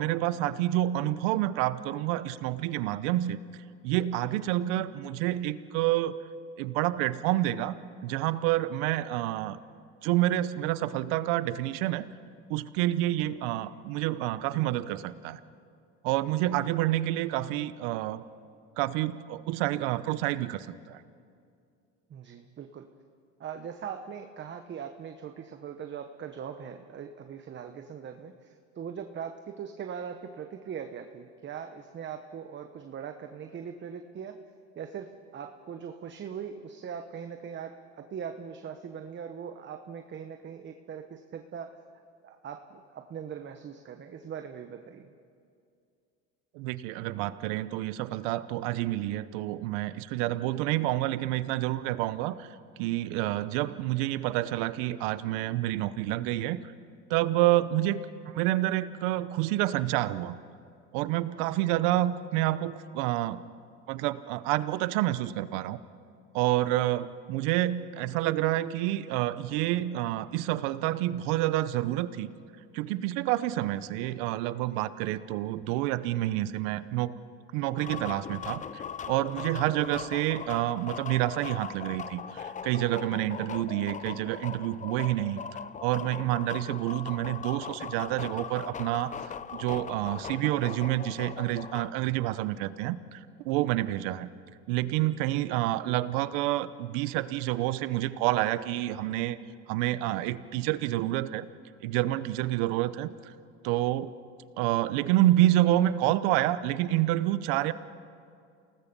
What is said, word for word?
मेरे पास साथ ही जो अनुभव मैं प्राप्त करूँगा इस नौकरी के माध्यम से, ये आगे चलकर मुझे एक एक बड़ा प्लेटफ़ॉर्म देगा, जहाँ पर मैं अ, जो मेरे स मेरा सफलता का डेफ़िनिशन है, उसके लिए ये अ, मुझे अ, काफ़ी मदद कर सकता है और मुझे आगे बढ़ने के लिए काफ़ी अ, काफ़ी अ, उत्साहित अ, प्रोत्साहित भी कर सकता है। जी, बिल्कुल। अ, जैसा आपने कहा कि आपने छोटी सफलता जो आपका जॉब है अ, अभी फ़िलहाल के संदर्भ में, तो वो जब प्राप्त की तो इसके बाद आपकी प्रतिक्रिया क्या थी? क्या इसने आपको और कुछ बड़ा करने के लिए प्रेरित किया या सिर्फ़ आपको जो खुशी हुई उससे आप कहीं न कहीं आत अति आत्मविश्वासी बन गए और वो आप में कहीं न कहीं एक तरह की स्थिरता अ, आप अपने अंदर महसूस कर रहे हैं? इस बारे में भी बताइए। देखिए, अगर बात करें तो ये सफलता तो आज ही मिली है, तो मैं इस पे ज़्यादा बोल तो नहीं पाऊँगा, लेकिन मैं इतना ज़रूर कह पाऊँगा कि अ, जब मुझे ये पता चला कि आज मैं मेरी नौकरी लग गई है, तब अ, मुझे एक मेरे अंदर एक अ, खुशी का संचार हुआ और मैं काफ़ी ज़्यादा अपने आप को अ, मतलब अ, आज बहुत अच्छा महसूस कर पा रहा हूँ और अ, मुझे ऐसा लग रहा है कि अ, ये अ, इस सफलता की बहुत ज़्यादा ज़रूरत थी, क्योंकि पिछले काफ़ी समय से अ, लगभग बात करें तो दो या तीन महीने से मैं नौक नौकरी की तलाश में था और मुझे हर जगह से अ, मतलब निराशा ही हाथ लग रही थी। कई जगह पे मैंने इंटरव्यू दिए, कई जगह इंटरव्यू हुए ही नहीं और मैं ईमानदारी से बोलूँ तो मैंने दो सौ से ज़्यादा जगहों पर अपना जो अ, सीवी और रिज़्यूमे जिसे अंग्रेज अ, अंग्रेजी भाषा में कहते हैं, वो मैंने भेजा है। लेकिन कहीं अ, लगभग बीस या तीस जगहों से मुझे कॉल आया कि हमने हमें अ, एक टीचर की ज़रूरत है, एक जर्मन टीचर की ज़रूरत है। तो अ, लेकिन उन बीस जगहों में कॉल तो आया, लेकिन इंटरव्यू चार या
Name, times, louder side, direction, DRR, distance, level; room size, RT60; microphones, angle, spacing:
voice 1, 0.0-3.4 3.8-6.2 6.6-7.8 8.0-9.6 10.0-12.0 12.5-15.4 16.0-18.2 18.8-21.0 46.5-52.5 52.8-56.6 57.1-58.0 58.3-60.4 60.9-63.4 63.9-65.8 66.3-72.3 72.7-77.1 77.5-85.4 85.8-94.3 94.7-99.4 99.7-101.5 101.8-103.3 103.6-104.1 104.6-107.7, right 15 dB, 75° right, 15 dB, 0.9 m, -28 dB
voice 2, 22.1-22.9 23.4-34.4 34.8-35.1 35.3-41.8 42.2-45.1, right 7 dB, 35° right, 6 dB, 1.1 m, -41 dB
sound 1, 77.8-91.9, left 7 dB, 25° left, 0.6 m, -40 dB
28.5 x 19.0 x 5.4 m, 2.4 s
supercardioid pair, 105°, 32 cm